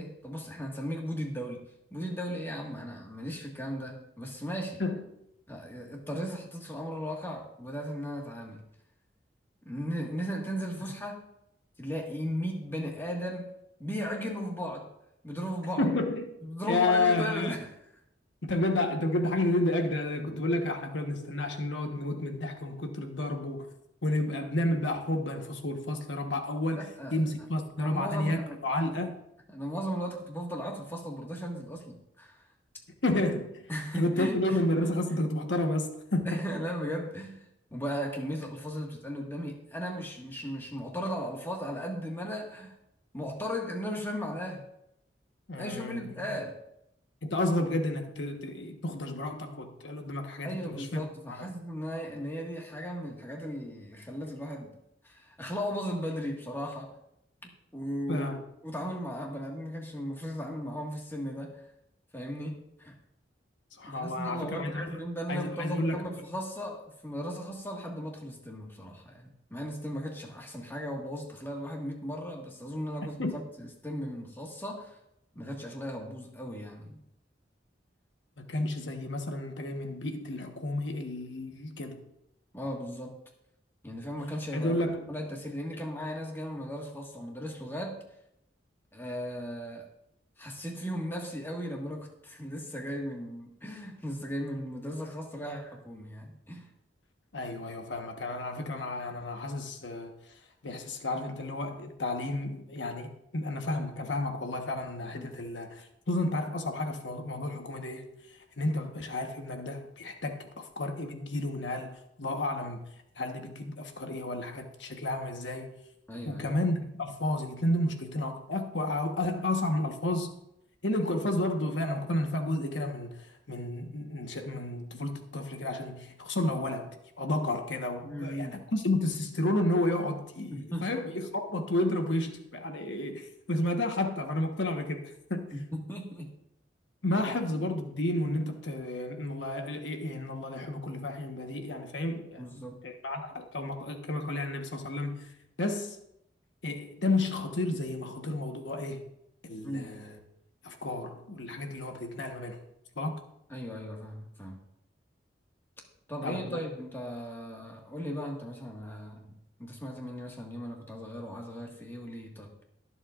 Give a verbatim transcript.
طب بص احنا هنسميك بودي الدولي. بودي الدولي ايه يا عم، انا ماليش في الكلام ده، بس ماشي. اضطريت، حطيت في الامر الواقع، بدات ان انا اتعامل. ن- نزل تنزل الفسحه، تلاقي مية بني ادم بيعجنوا في بعض، بيضربوا في بعض، بيضربوا في بعض يا جدعان. انت بجد انت بجد حاجه جديده اجري. انا كنت بقول لك احنا كنا بنستناه عشان نقعد نموت من الضحك من كتر الضرب و... ونبقى بنعمل بقى حروب بين الفصول، فصل رابعه اول لا، يمسك فصل انا رابعه ثاني معظم ياكل علقه. انا معظم الوقت كنت بفضل قاعد في الفصل، ما برضاش انزل اصلا. انت كنت واخد بالك من المدرسه خاصه، انت كنت محترم بس. لا بجد. وبقى كمية الألفاظ اللي بتتقال قدامي، أنا مش مش مش معترض على الألفاظ على قد ما أنا معترض إن أنا مش فاهم معناها. أنا شوف اللي بيتقال. انت قصدك بجد انك ت- ت- تخدش براءتك وتقال قدامك حاجات انت أيوه مش فاهم. بالظبط، فحاسس إن هي إن هي دي حاجة من الحاجات اللي خلت الواحد أخلاقه باظت بدري بصراحة. و... ف- وتعامل مع بني آدمين ما كانش المفروض يتعامل معاهم في السن ده، فاهمني؟ سبحان الله. حاسس إن أنا على فكره عايز غلطت في الفيلم ده إن أنا عايز كنت عايز أفضل اقول مكمل في لك. خاصة في مدرسة خاصة لحد ما أدخل ستيم بصراحة يعني، مع إن ستيم ما كانتش أحسن حاجة وبوظت أخلاق الواحد مية مرة، بس أظن إن أنا كنت دخلت ستيم من خاصة ما كانتش أخلاقي هتبوظ قوي يعني. ما كانش زي مثلا انت جاي من بيئه الحكومي ال- كده. أه بالظبط. يعني فاهم، ما كانش عايز اقول هيبقى لك. ولا التأثير، لأن كان معايا ناس جاية من مدارس خاصة ومدارس لغات. أه حسيت فيهم نفسي قوي لما أنا كنت لسه جاي من لسه جاي من مدرسة خاصة رايح حكومي يعني. ايوه ايوه فاهمك. انا على فكره انا يعني انا حاسس آه، باحساس اللي عارف انت اللي هو التعليم يعني. انا فاهمك انا فاهمك والله فعلا. حته ال- خصوصا انت عارف اصعب حاجه في موضوع موضوع الحكومه ده ايه؟ ان انت ما بتبقاش عارف ابنك ده بيحتاج افكار ايه بتجيله من العيال. الله اعلم العيال دي بتجيب افكار ايه ولا حاجات شكلها عامل ازاي. أيوه أيوه. وكمان الالفاظ الاثنين دول مشكلتين اقوى. اصعب من الالفاظ ان الالفاظ برضه فعلا مقتنع ان فيها جزء كده من من من ش- من طفوله الطفل كده، عشان خصوصا لو ولد يبقى ذكر كده و- يعني أمم. جزء من التستوستيرون ان هو يقعد ي- فاهم يخبط ويضرب ويشتم يعني. وسمعتها حتى، فانا مقتنع بكده. مع حفظ برضه الدين، وان انت بت... ان الله ان الله لا يحب كل فاحش بذيء يعني فاهم يعني. بالظبط. مع- او ما- كما قال يعني النبي صلى الله عليه وسلم. بس إيه، ده مش خطير زي ما خطير موضوع ايه أمم. الافكار والحاجات اللي هو بتتنقل ما بينهم. وصلك؟ أيوه أيوه فاهم فاهم. طب ايه، طب طيب انت قول لي بقى، انت مثلا انت سمعت مني مثلا ايه، ما انا كنت عايز اغيره وعايز اغير في ايه وليه طيب.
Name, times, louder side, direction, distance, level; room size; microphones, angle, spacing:
voice 1, 0.0-4.8 5.5-8.6 9.6-11.2 11.8-13.5 13.8-14.9 15.2-16.0 16.4-17.7 26.8-27.2 27.8-29.1 29.5-32.4 33.7-34.6 36.3-42.7 43.1-44.7 45.6-46.6 50.4-54.8 55.0-57.0 57.7-58.3 58.6-61.7 62.1-63.0 63.9-75.0 75.3-77.0 82.5-83.2 83.8-84.7 85.1-88.0 88.9-89.9 90.4-96.6 105.1-105.3 116.1-116.5 128.1-128.6 130.5-131.0 135.5-136.3 142.4-142.8 149.6-150.0 153.5-154.6 156.1-159.3 159.6-162.5, equal, 10° left, 1.8 m, -37 dB
voice 2, 15.8-16.3 16.7-17.6 18.4-23.7 24.0-29.1 33.0-33.6 34.0-36.4 45.5-46.3 47.2-51.5 58.1-58.4 63.8-64.9 65.3-66.1 73.2-73.3 78.4-82.1 84.5-85.0 97.3-100.1 100.6-108.1 108.6-115.7 116.3-120.3 120.8-126.9 127.2-135.5 137.0-142.4 142.8-145.3 145.6-146.0 146.6-149.1 149.4-150.2 150.6-152.6 153.0-153.2 156.2-156.6, left 1 dB, 80° left, 1.3 m, -31 dB
22.5 x 7.7 x 2.5 m
head